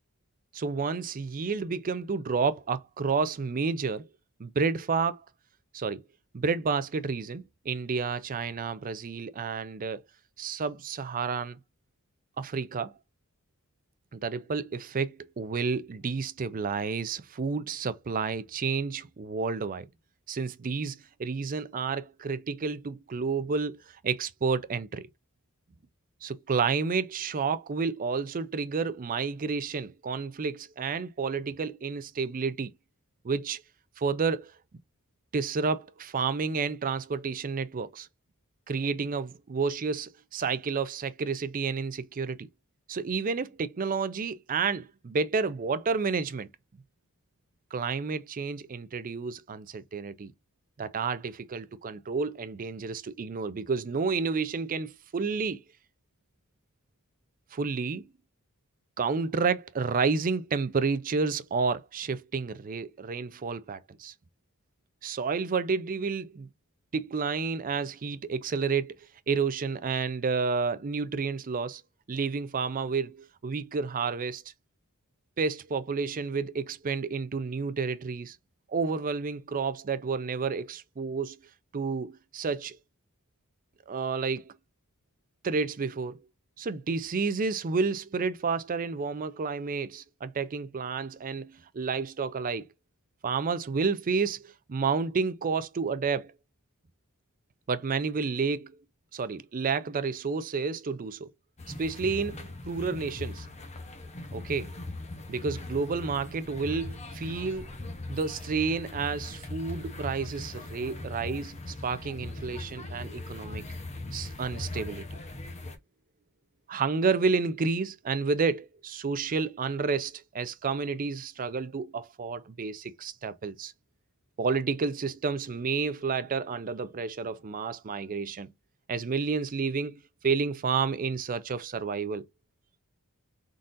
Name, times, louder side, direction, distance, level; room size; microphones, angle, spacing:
voice 1, 0.5-4.1 4.4-5.2 5.7-6.0 6.3-10.0 10.4-11.6 12.4-12.9 14.1-19.9 20.3-23.8 24.0-25.1 26.2-32.7 33.2-33.6 34.0-34.5 35.3-38.1 38.7-42.5 42.9-46.5 47.7-50.3 50.8-55.6 57.5-58.1 59.0-64.1 65.0-66.5 66.9-68.9 69.3-71.8 72.1-74.4 75.4-78.4 78.7-81.4 81.7-82.8 83.9-84.5 85.4-86.2 86.6-92.7 93.2-96.3 97.7-98.7 99.1-101.3 101.8-103.5 104.3-104.7 105.3-107.7 108.1-113.6 114.1-115.2 116.7-123.7 124.4-128.5 128.9-132.3, right 5 dB, 40° right, 0.5 m, -30 dB
sound 1, 101.6-115.8, left 2 dB, 30° left, 0.8 m, -40 dB
3.9 x 3.8 x 2.5 m
head